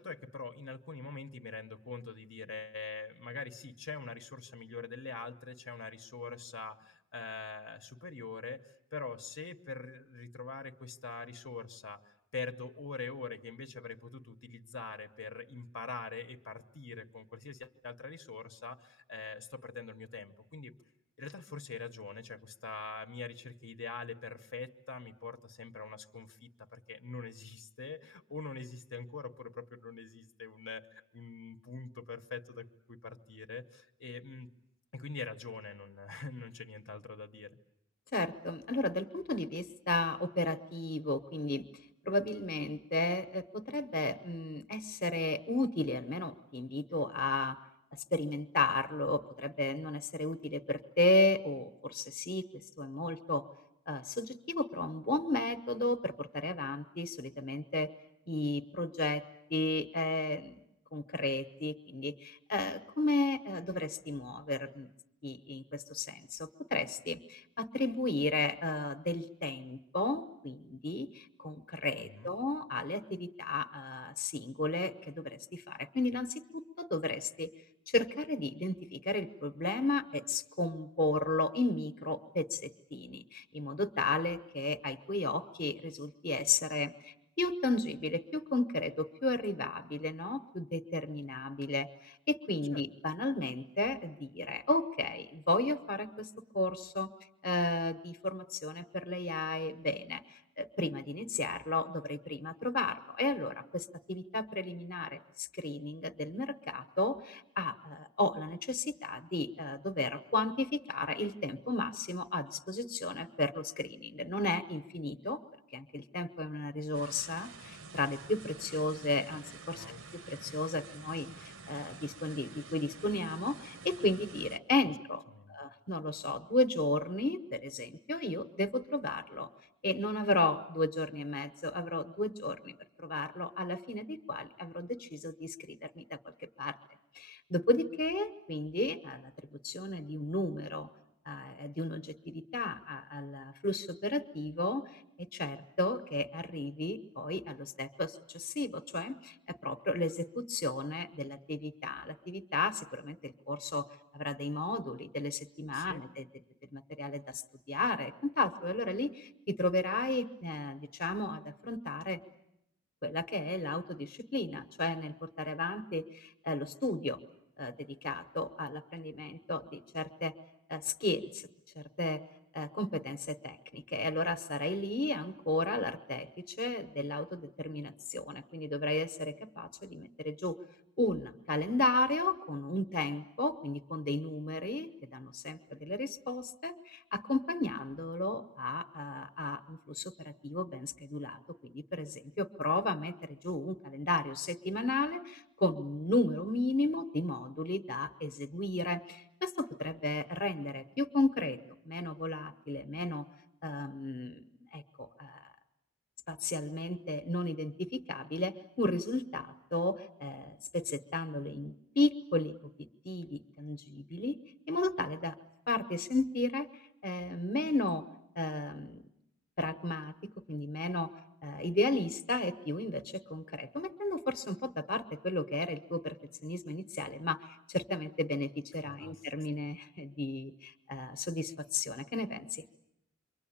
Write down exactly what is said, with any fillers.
è che però in alcuni momenti mi rendo conto di dire: magari sì, c'è una risorsa migliore delle altre, c'è una risorsa, ehm, superiore, però se per ritrovare questa risorsa perdo ore e ore che invece avrei potuto utilizzare per imparare e partire con qualsiasi altra risorsa, ehm, sto perdendo il mio tempo. Quindi in realtà forse hai ragione, cioè questa mia ricerca ideale perfetta mi porta sempre a una sconfitta perché non esiste, o non esiste ancora oppure proprio non esiste un un punto perfetto da cui partire. E, mhmm, e quindi hai ragione, non non c'è nient'altro da dire. Certo, allora dal punto di vista operativo, quindi probabilmente, ehm, potrebbe, mhmm, essere utile, almeno ti invito a a sperimentarlo, potrebbe non essere utile per te o forse sì, questo è molto, uhm, soggettivo, però è un buon metodo per portare avanti solitamente i progetti, ehm, concreti. Quindi, ehm, come, ehm, dovresti muoverti in questo senso? Potresti attribuire, uhm, del tempo, quindi Mh-mh. concreto, alle attività, uhm, singole che dovresti fare. Quindi innanzitutto dovresti cercare di identificare il problema e scomporlo in micro pezzettini, in modo tale che ai tuoi occhi risulti essere più tangibile, più concreto, più arrivabile, no, più determinabile. E quindi Certo. banalmente dire: "Okay, voglio fare questo corso, ehm, di formazione per l'A I, bene, ehm, prima di iniziarlo dovrei prima trovarlo e allora questa attività preliminare di screening del mercato ha ehm, ho la necessità di, ehm, dover quantificare il tempo massimo a disposizione per lo screening. Non è infinito, perché anche il tempo è una risorsa tra le più preziose, anzi forse la più preziosa che noi, ehm, dispon di di cui disponiamo, e quindi dire: "Entro, Assolutamente. uhm, non lo so, due giorni per esempio, io devo trovarlo e non avrò due giorni e mezzo, avrò due giorni per trovarlo, alla fine dei quali avrò deciso di iscrivermi da qualche parte." Dopodiché, quindi, ehm, l'attribuzione di un numero, ehm, e di un'oggettività a al flusso operativo è certo che arrivi poi allo step successivo, cioè è proprio l'esecuzione dell'attività. L'attività sicuramente il corso avrà dei moduli, delle settimane, Sì. de de del materiale da studiare e quant'altro, e allora lì ti troverai, ehm, diciamo ad affrontare quella che è l'autodisciplina, cioè nel portare avanti, ehm, lo studio, ehm, dedicato all'apprendimento di certe, ehm, skills, di certe, ehm, competenze tecniche. E allora sarai lì ancora l'artefice dell'autodeterminazione, quindi dovrai essere capace di mettere giù un calendario con un tempo, quindi con dei numeri che danno sempre delle risposte, accompagnandolo a a a un flusso operativo ben schedulato. Quindi, per esempio, prova a mettere giù un calendario settimanale con un numero minimo di moduli da eseguire. Questo potrebbe rendere più concreto, meno volatile, meno, ehm, ecco, ehm, spazialmente non identificabile, un risultato, ehm, spezzettandolo in piccoli obiettivi tangibili, in modo tale da farti sentire, ehm, meno, ehm, pragmatico, quindi meno, ehm, idealista e più invece concreto, mettendo forse un po' da parte quello che era il tuo perfezionismo iniziale, ma certamente beneficerà in Ah, sì, sì. termine di, ehm, soddisfazione. Che ne pensi?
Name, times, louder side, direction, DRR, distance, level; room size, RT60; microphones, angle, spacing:
voice 1, 0.0-12.0 12.3-20.7 21.2-34.5 34.9-37.6 71.9-72.4 92.7-92.9 119.7-120.0 125.3-125.7 155.7-156.0 228.8-229.2, left 4 dB, 70° left, 7 dB, 1.0 m, -44 dB
voice 2, 38.1-41.6 42.0-47.6 48.1-52.4 52.8-53.4 53.9-57.9 58.3-59.2 59.5-60.5 60.9-64.9 65.2-77.5 77.9-96.3 96.5-97.1 97.4-115.4 115.7-119.8 120.3-125.2 125.5-129.5 129.8-136.8 137.1-140.9 141.2-153.9 154.1-156.3 156.7-157.2 157.7-162.2 163.0-167.2 167.6-170.3 170.7-171.5 171.7-172.2 172.5-180.6 181.0-201.6 201.8-203.2 203.6-204.4 204.7-205.5 206.3-212.5 213.0-214.4 214.7-215.3 215.7-218.0 218.4-219.0 219.6-220.1 220.5-221.1 221.4-226.2 226.4-232.6, left 2 dB, 45° left, 11 dB, 1.0 m, -34 dB
sound 1, 116.9-124.6, right 4 dB, 85° right, 1.1 m, -49 dB
28.0 x 24.0 x 8.7 m, 0.77 s
head